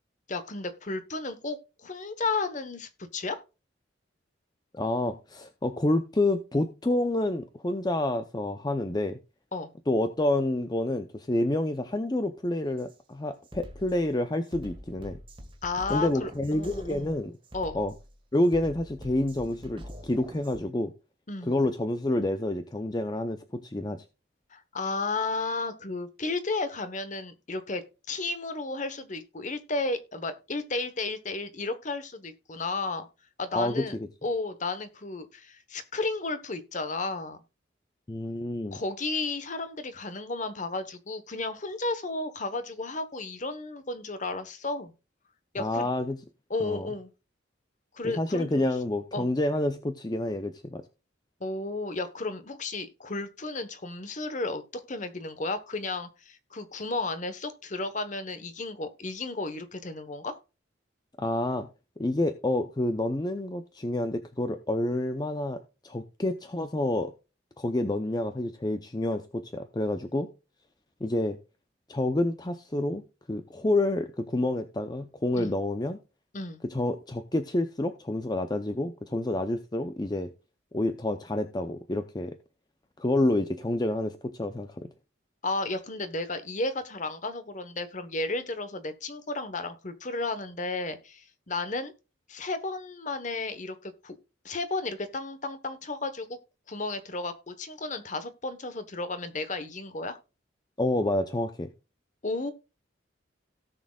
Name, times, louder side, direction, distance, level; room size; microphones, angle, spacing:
voice 1, 0.3-3.4 9.5-9.7 15.6-17.1 17.5-17.8 21.3-21.5 24.5-33.1 33.4-34.0 34.2-37.4 38.7-44.9 45.5-45.9 46.5-47.1 47.9-48.7 49.1-49.3 51.4-60.4 75.3-75.5 76.3-76.6 85.4-91.9 92.3-94.2 94.4-96.4 96.7-100.2 102.2-102.5, left 3 dB, 40° left, 1.1 m, -33 dB
voice 2, 4.7-9.2 9.9-15.2 15.9-17.3 17.7-17.9 18.3-20.9 21.5-24.0 33.5-34.1 38.1-38.8 45.6-46.2 46.6-46.9 48.0-50.8 61.2-61.7 62.0-67.1 67.6-70.3 71.0-71.4 71.9-73.0 73.3-76.0 76.7-80.3 80.7-82.4 83.0-84.9 100.8-101.7, left 1 dB, 20° left, 0.6 m, -28 dB
Drum kit, 12.8-13.0 13.4-20.6, equal, 25° right, 1.6 m, -45 dB
17.5 x 6.4 x 2.3 m
head